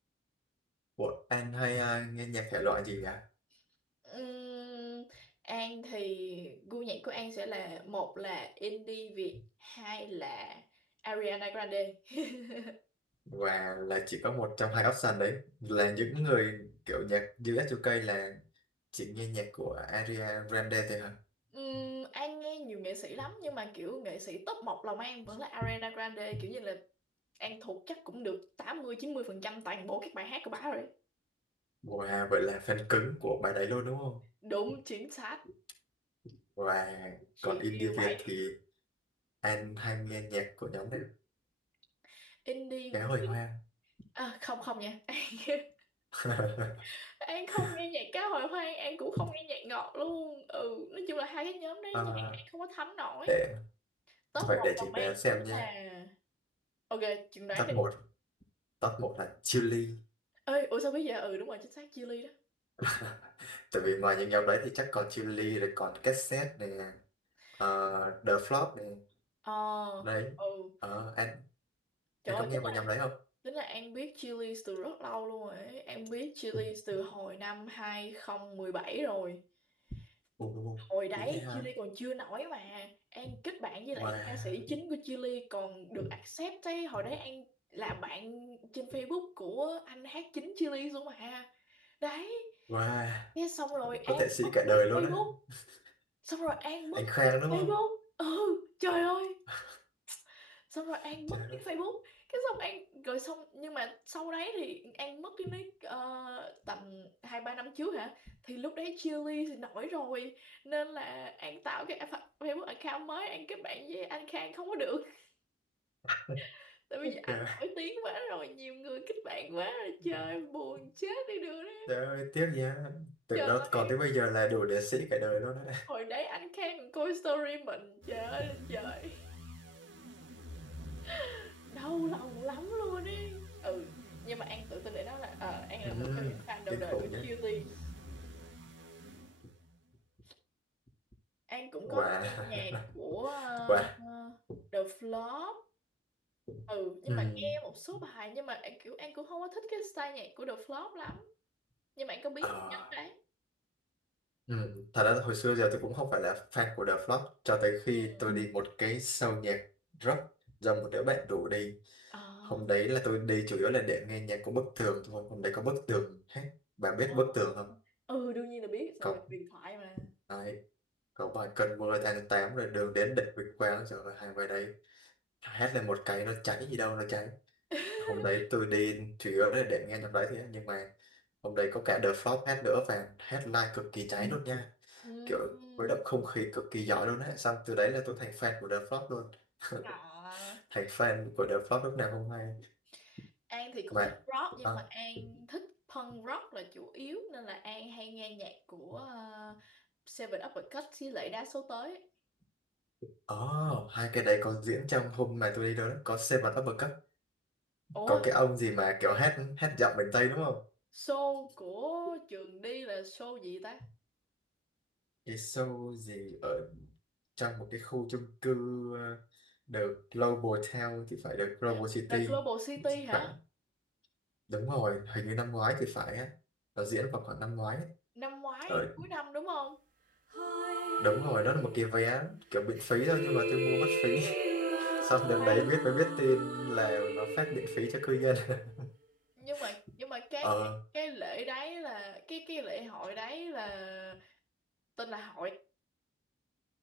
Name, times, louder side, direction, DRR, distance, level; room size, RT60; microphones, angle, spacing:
voice 1, 1.0-3.2 13.3-18.4 18.9-21.2 25.6-25.7 26.3-26.4 31.8-34.2 36.6-38.5 39.4-41.1 42.9-43.5 46.1-46.8 47.5-47.8 51.9-52.4 53.3-53.6 54.4-55.7 57.5-57.9 58.8-60.0 62.8-67.0 67.6-69.0 70.0-70.4 70.8-71.4 72.4-73.1 80.4-80.8 81.2-81.6 83.2-83.3 83.9-84.5 86.0-86.1 92.7-93.3 94.1-95.3 97.0-97.7 99.5-99.8 101.3-101.6 116.0-116.4 117.0-117.6 121.9-125.8 135.8-136.4 136.7-137.3 138.0-138.2 141.9-142.8 143.7-143.9 144.5-144.6 146.5-146.7 147.1-147.5 152.4-152.9 154.5-159.6 160.0-160.2 160.6-162.1 162.4-166.5 166.8-167.7 169.0-169.1 170.3-170.6 171.2-174.7 175.0-175.1 175.4-177.3 178.1-180.9 181.4-185.5 185.8-189.3 189.6-189.8 190.3-192.7 193.9-194.1 194.6-194.8 203.3-206.9 208.1-210.6 215.3-216.9 217.4-219.2 219.7-222.3 223.1-223.3 224.5-226.3 226.8-227.9 228.7-229.1 231.0-234.4 234.8-238.9 239.6-239.7 240.4-240.8, equal, 25° left, 2 dB, 2.8 m, -33 dB
voice 2, 4.0-10.6 11.0-12.8 13.5-13.6 21.5-26.8 27.4-30.9 34.4-35.4 37.4-38.4 42.0-43.1 44.1-45.7 46.8-53.4 54.1-54.7 54.9-55.1 55.5-56.1 56.9-57.8 60.5-62.3 67.4-67.8 69.4-70.1 70.4-71.0 72.2-72.9 73.4-79.4 80.8-87.5 87.7-92.8 93.4-95.2 96.2-97.9 98.2-99.4 100.1-115.3 116.4-121.9 123.3-123.9 125.9-129.5 131.0-137.9 141.5-144.4 144.7-145.6 146.7-151.3 152.0-152.5 152.9-153.1 157.9-158.4 162.1-162.7 167.1-167.3 168.1-170.1 177.7-178.4 185.0-186.0 189.8-190.6 192.9-202.0 207.9-208.2 210.9-213.8 221.7-221.8 222.1-223.3 228.2-229.8 235.4-235.6 239.4-240.7 240.9-244.3 245.0-245.5, right 1 dB, 5° left, 0 dB, 2.7 m, -40 dB
sound 1, 128.0-139.8, left 1 dB, 75° right, 1.7 m, -49 dB
sound 2, 230.3-232.1 232.8-238.9, right 2 dB, 45° right, 1.8 m, -35 dB
12.5 x 5.9 x 5.0 m, 0.32 s
head